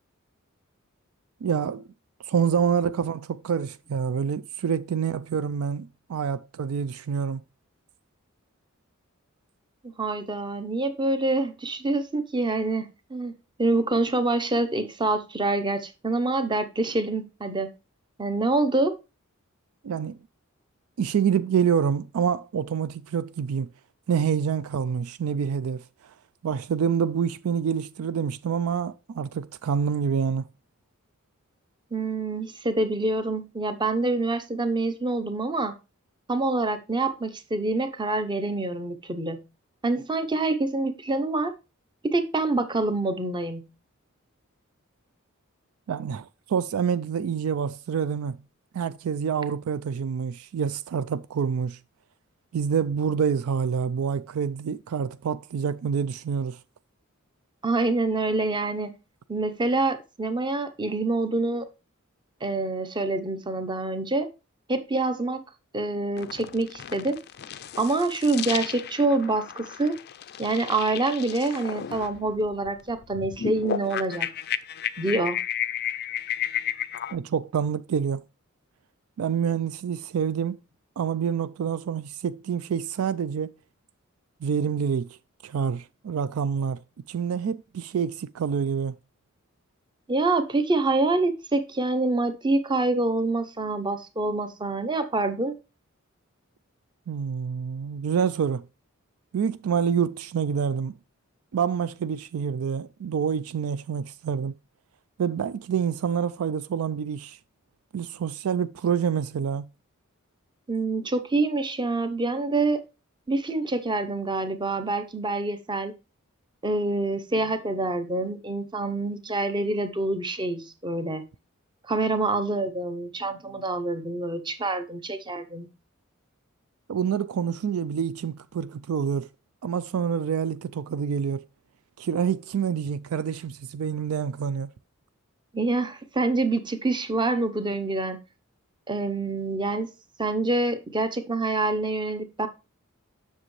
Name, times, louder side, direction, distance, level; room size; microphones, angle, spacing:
voice 1, 1.4-1.8 2.3-7.4 19.8-20.2 21.0-23.7 24.1-25.8 26.4-30.5 45.9-48.4 48.7-51.8 52.5-56.6 77.1-78.2 79.2-80.6 81.0-83.5 84.4-85.2 85.4-86.8 87.1-88.9 97.1-98.6 99.3-100.9 101.5-104.5 105.2-107.4 107.9-109.7 126.9-129.3 129.6-131.4 132.0-134.7, right 7 dB, 80° right, 0.4 m, -27 dB
voice 2, 10.0-17.7 18.2-18.9 31.9-35.8 36.3-39.4 39.8-41.5 42.0-43.6 57.6-59.0 59.3-61.7 62.4-64.3 64.7-65.4 65.7-67.2 67.8-70.0 70.4-74.3 75.0-75.4 90.1-95.6 110.7-112.8 113.3-115.9 116.6-121.2 121.9-125.7 135.5-138.2 138.9-139.9 140.2-142.5, right 2 dB, 20° right, 0.8 m, -26 dB
sound 1, 66.2-77.2, left 9 dB, 50° left, 0.4 m, -33 dB
7.5 x 6.5 x 3.2 m
head